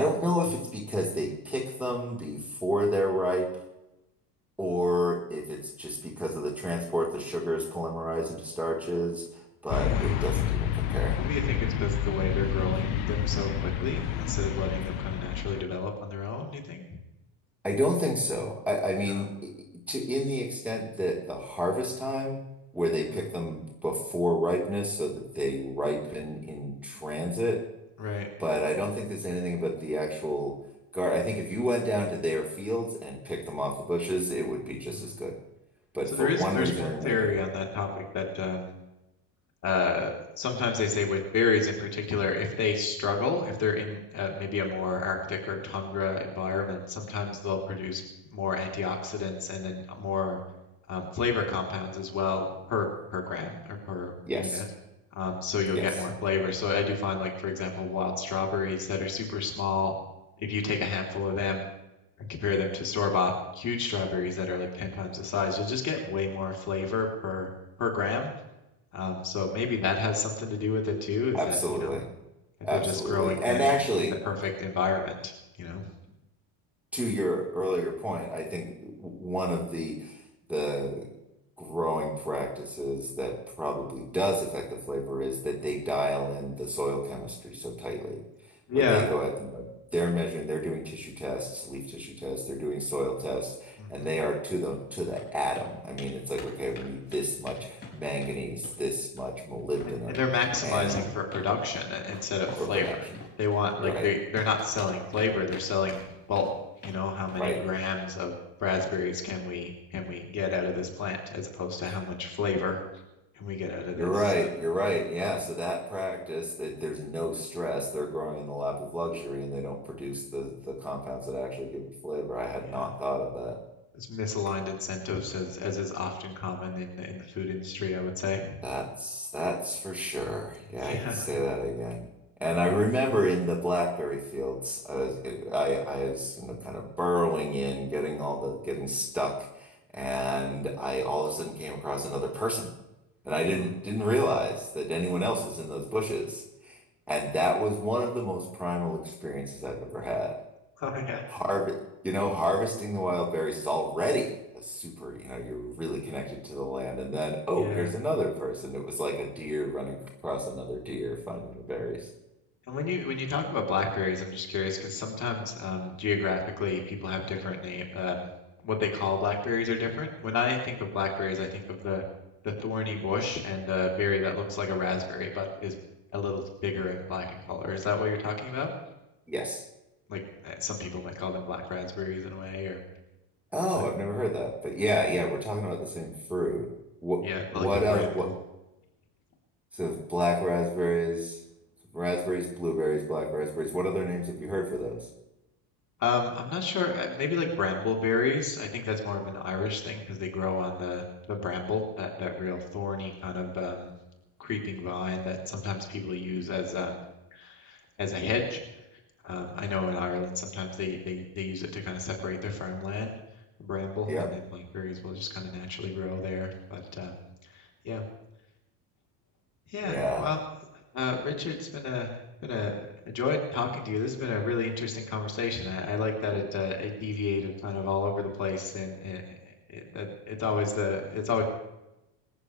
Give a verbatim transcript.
I don't know if it's because they pick them before they're ripe, or if it's just because of the transport, the sugars polymerize into starches, but it doesn't even compare. Maybe I think it's because of the way they're growing them so quickly, instead of letting them kind of naturally develop on their own, do you think? I don't think so. I, I mean, to in the extent that the harvest time, where they pick them before ripeness so that they ripen in transit, right? But I don't think there's anything about the actual guard. I think if you went down to their fields and picked them off the bushes, it would be just as good. But so there is one theory on that topic that uh, uh, sometimes they say with berries in particular, if they struggle, if they're in uh, maybe a more Arctic or tundra environment, sometimes they'll produce more antioxidants and then more um, flavor compounds as well per per gram or per yes. unit. Um, so you'll yes. get more flavor. So I do find, like, for example, wild strawberries that are super small, if you take a handful of them and compare them to store-bought huge strawberries that are like ten times the size, you'll just get way more flavor per per gram. Um, so maybe that has something to do with it too. Absolutely. That, you know, they're Absolutely. just growing and in actually, the perfect environment, you know. To your earlier point, I think one of the the growing practices that probably does affect the flavor is that they dial in the soil chemistry so tightly. When yeah. They go ahead and they're measuring, they're doing tissue tests, leaf tissue tests, they're doing soil tests, and they are to the to the atom. I mean, it's like, okay, we need this much manganese, this much molybdenum. And they're maximizing and, for production instead of flavor. Production. They want, like, right. they, they're not selling flavor, they're selling bulk. You know, how many right. grams of raspberries can we can we get out of this plant, as opposed to how much flavor can we get out of this. You're right, you're right. Yeah, so that practice, that there's no stress. They're growing in the lap of luxury, and they don't produce the, the compounds that actually give flavor. I had yeah. not thought of that. It's misaligned incentives, as, as is often common in the, in the food industry, I would say. That's that's for sure. Yeah, I yeah. can say that again. And I remember in the blackberry fields, I was I, I was you know, kind of burrowing in, getting all the getting stuck, and I all of a sudden came across another person, and I didn't didn't realize that anyone else was in those bushes, and that was one of the most primal experiences I've ever had. Oh yeah. Harvest, you know, harvesting the wild berries is already a super, you know, you're really connected to the land, and then oh, yeah. here's another person. It was like a deer running across another deer finding the berries. And when you when you talk about blackberries, I'm just curious, because sometimes um, geographically people have different name. Uh, what they call blackberries are different. When I think of blackberries, I think of the the thorny bush and the berry that looks like a raspberry but is a little bigger and black in color. Is that what you're talking about? Yes. Like some people might call them black raspberries in a way, or. Oh, I've never heard that, but yeah, yeah, we're talking about the same fruit. What? Yeah. Like what else? What? So black raspberries. Raspberries, blueberries, black raspberries. What other names have you heard for those? Um, I'm not sure. Maybe like brambleberries. I think that's more of an Irish thing because they grow on the, the bramble, that, that real thorny kind of um, creeping vine that sometimes people use as a, as a hedge. Um, I know in Ireland sometimes they, they, they use it to kind of separate their farmland, bramble, yeah. and then blackberries will just kind of naturally grow there. But uh, yeah. yeah, yeah, well. Uh, Richard, it's been a been a, a joy talking to you. This has been a really interesting conversation. I, I like that it, uh, it deviated kind of all over the place, and, and it, it, it's always the it's always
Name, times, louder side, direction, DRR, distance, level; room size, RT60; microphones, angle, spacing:
voice 1, 0.0-3.5 4.6-11.2 17.6-19.5 19.9-22.4 22.7-27.6 28.4-30.5 30.9-35.4 35.9-37.4 54.3-54.6 55.7-55.9 71.3-72.0 72.6-74.1 76.9-80.2 80.5-81.1 81.6-88.2 88.7-89.7 89.9-100.2 100.6-101.1 102.6-103.0 103.8-104.1 107.4-107.6 114.0-123.6 128.6-132.0 132.4-142.7 143.2-146.8 147.1-150.4 151.3-162.1 179.3-179.6 183.5-186.7 187.0-187.2 187.5-188.3 189.7-191.4 191.9-195.1 214.1-214.3 219.8-220.3, equal, 5° right, 0 dB, 4.0 m, -30 dB
sound 1, 9.7-15.6, left 12 dB, 75° left, 1.2 m, -29 dB
voice 2, 11.1-16.8 19.1-19.2 28.0-28.3 34.9-35.1 36.1-38.7 39.6-48.0 48.3-50.4 50.9-54.6 55.2-59.9 60.4-61.6 62.2-67.5 67.8-68.3 68.9-71.9 72.7-75.3 75.6-75.8 88.7-89.0 93.8-94.1 99.9-102.9 103.4-106.5 106.8-108.3 108.6-112.8 113.4-114.5 123.9-128.6 130.8-131.3 132.7-132.8 143.5-143.7 150.8-151.2 157.6-157.9 162.7-168.3 168.6-172.1 172.4-175.7 176.1-178.7 180.1-182.8 187.2-188.3 196.0-203.9 204.4-207.0 207.3-208.6 209.2-213.1 213.6-217.2 217.5-218.0 219.7-220.4 220.9-231.4, left 5 dB, 40° left, 1 dB, 3.8 m, -31 dB
sound 2, 94.7-95.2 95.5-95.7 96.0-96.1 96.4-98.3 98.6-99.3 99.6-104.1 104.4-105.6 105.9-106.5 106.8-107.0 107.3-107.5 107.7-107.9 108.2-108.3, left 3 dB, 20° left, 6.1 m, -42 dB
28.0 x 14.5 x 3.4 m, 0.91 s
cardioid pair, 140°, 46 cm